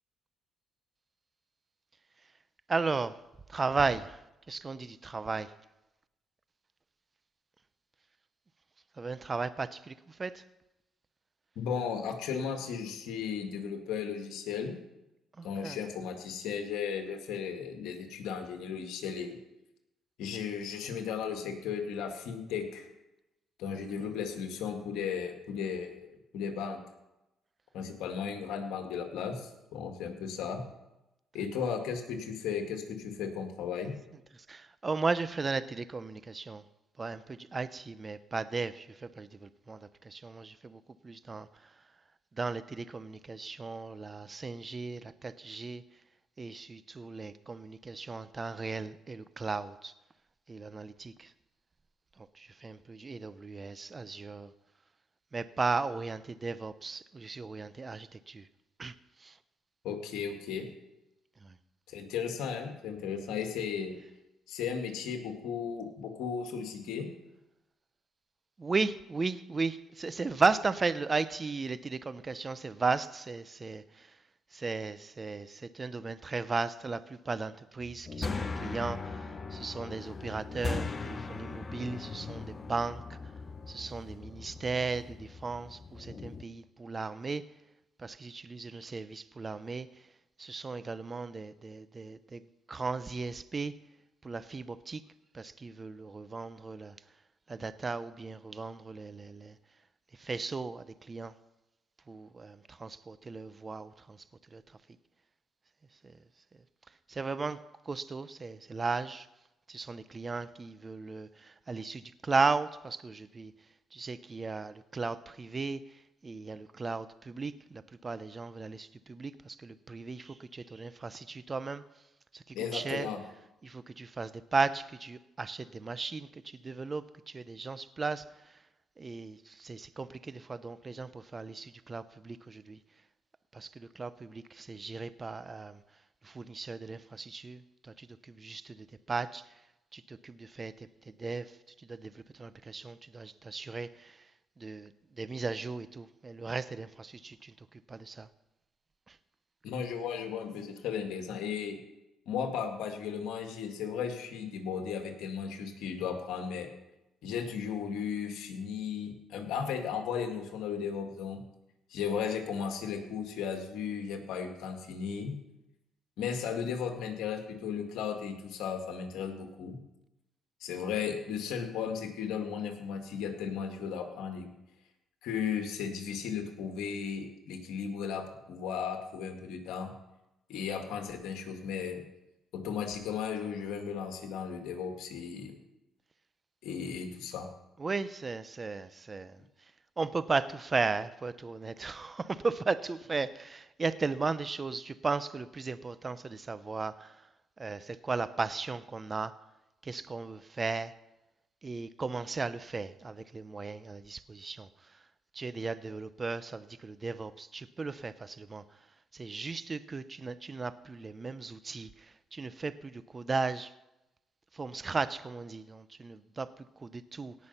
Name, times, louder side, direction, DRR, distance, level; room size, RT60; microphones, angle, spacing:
voice 1, 2.7-3.1 3.5-4.2 4.5-5.5 9.0-10.4 15.4-15.8 34.5-36.6 37.0-41.5 42.3-45.8 46.4-49.9 50.5-51.3 52.2-54.5 55.3-58.5 58.8-58.9 59.2-59.4 61.4-61.5 68.6-74.1 74.5-83.0 83.7-87.4 88.0-89.9 90.4-92.4 92.7-93.7 94.2-95.0 95.3-96.9 97.5-99.6 100.2-101.3 102.1-104.2 104.5-104.6 106.0-106.1 107.1-107.6 107.9-109.3 109.7-113.5 113.9-115.8 116.2-121.8 122.3-123.1 123.6-128.2 129.0-132.8 133.5-135.8 136.2-139.4 139.9-141.5 141.9-144.2 144.6-144.9 145.2-147.5 147.9-148.3 149.1-149.2 187.8-189.4 190.0-197.2 197.6-199.3 199.8-200.9 201.6-204.7 205.3-208.6 209.1-213.7 214.5-216.5 216.8-217.3, right 4 dB, 35° right, 14 dB, 0.7 m, -36 dB
voice 2, 11.6-14.7 15.4-19.4 20.2-22.9 23.6-26.8 27.7-30.6 31.3-33.9 59.8-60.7 61.9-63.9 64.5-67.1 122.5-123.2 149.6-151.8 152.3-156.7 157.2-161.4 161.9-165.3 166.2-169.8 170.6-174.5 175.2-179.9 180.5-182.0 182.5-185.5 186.6-187.5, left 7 dB, 80° left, 4 dB, 2.0 m, -35 dB
sound 1, 77.8-86.4, left 4 dB, 40° left, 1.0 m, -39 dB
17.5 x 6.3 x 5.6 m, 0.93 s
supercardioid pair, 70°, 0 cm